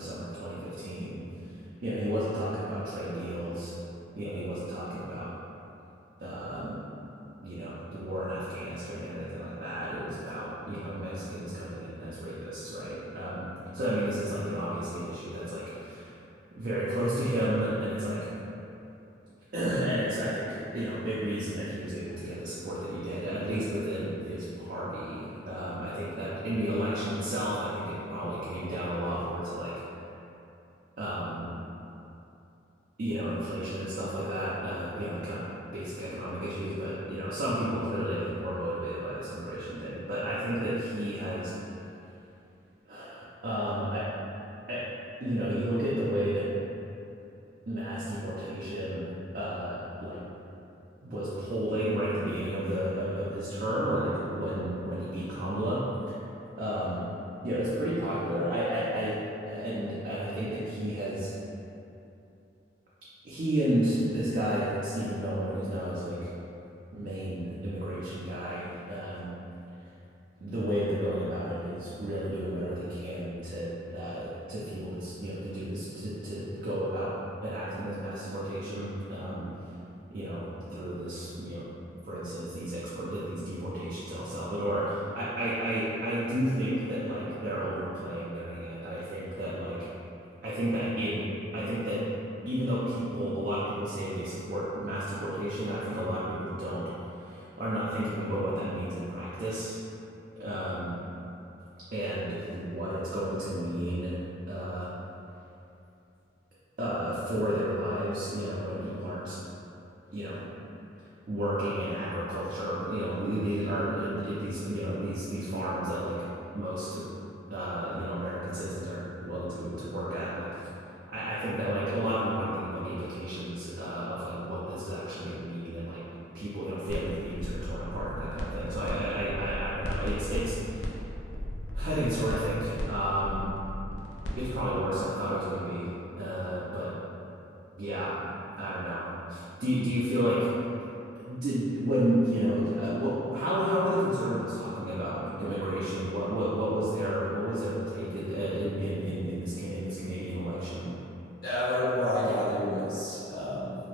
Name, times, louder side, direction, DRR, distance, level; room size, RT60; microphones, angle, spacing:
voice 1, 0.0-1.6 1.8-3.7 4.2-5.3 6.2-6.8 7.4-16.2 16.5-18.3 19.5-29.7 31.0-31.5 33.0-35.4 35.7-41.7 42.9-44.1 44.7-44.9 45.2-46.5 47.7-50.2 51.0-55.9 56.6-57.1 57.4-59.2 59.5-61.3 63.2-66.3 66.9-69.3 70.4-77.1 77.4-79.5 80.1-81.7 82.1-89.9 90.4-91.3 91.5-92.1 92.5-96.9 97.2-99.8 100.4-101.0 101.9-104.2 104.5-104.9 106.8-109.4 110.1-110.5 111.3-116.2 116.5-117.0 117.5-120.7 121.1-126.0 126.3-130.9 131.7-133.5 134.3-135.9 136.2-136.9 137.8-138.3 138.6-140.5 141.2-150.9, equal, 50° right, -8 dB, 0.4 m, -32 dB
sound 1, 126.9-127.0 127.3-128.9 129.2-134.4, equal, 90° left, 0.4 m, -36 dB
voice 2, 151.4-153.8, left 1 dB, 55° left, -12 dB, 1.2 m, -29 dB
2.4 x 2.0 x 3.1 m, 2.8 s
head